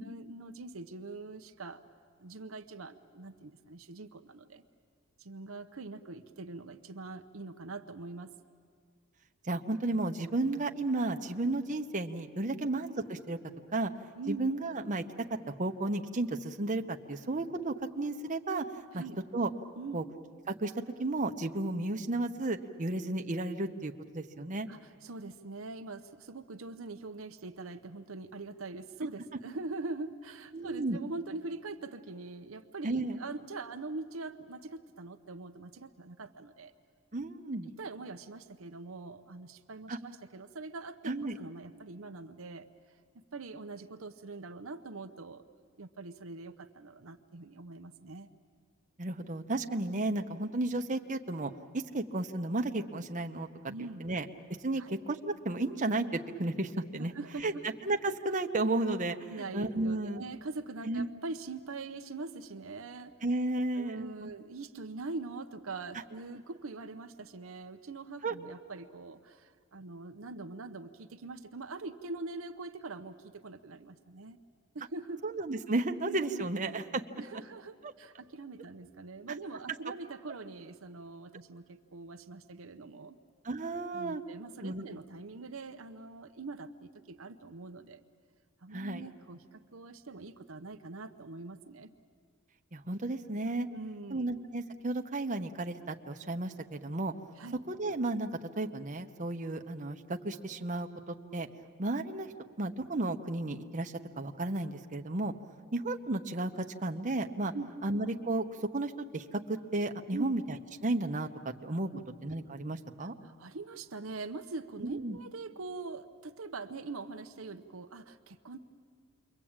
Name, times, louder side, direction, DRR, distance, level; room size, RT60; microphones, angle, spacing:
voice 1, 0.0-1.8 2.2-4.6 5.2-8.3 14.1-14.4 18.9-19.2 19.8-20.1 24.7-36.7 37.6-42.7 43.1-45.4 45.8-48.3 53.7-54.0 54.8-54.9 57.0-57.6 59.3-63.2 63.7-74.4 74.7-75.2 76.0-76.4 77.2-83.2 83.9-88.0 88.6-91.9 93.7-94.3 97.4-97.6 107.5-107.8 110.1-110.3 111.9-112.1 113.0-118.6, right 3 dB, 65° right, 7 dB, 0.8 m, -43 dB
voice 2, 9.4-13.4 13.7-13.9 14.3-15.0 15.5-18.6 18.9-19.0 19.3-19.5 19.9-20.0 20.5-20.7 21.0-24.7 30.5-31.0 32.8-33.2 37.1-37.7 39.9-40.0 41.1-41.4 49.0-53.5 54.0-54.3 54.6-57.1 57.4-60.3 60.8-61.1 63.2-64.3 68.2-68.3 75.2-77.0 77.8-77.9 83.4-84.2 84.6-84.8 88.7-89.0 92.7-93.7 94.1-97.1 97.7-98.3 98.6-101.5 101.8-102.3 102.6-105.3 105.7-107.5 107.8-108.4 108.7-110.4 110.8-111.3 111.6-111.9 112.2-113.1 114.8-115.2, right 2 dB, 35° right, 4 dB, 1.0 m, -33 dB
29.0 x 23.0 x 8.8 m, 2.1 s
head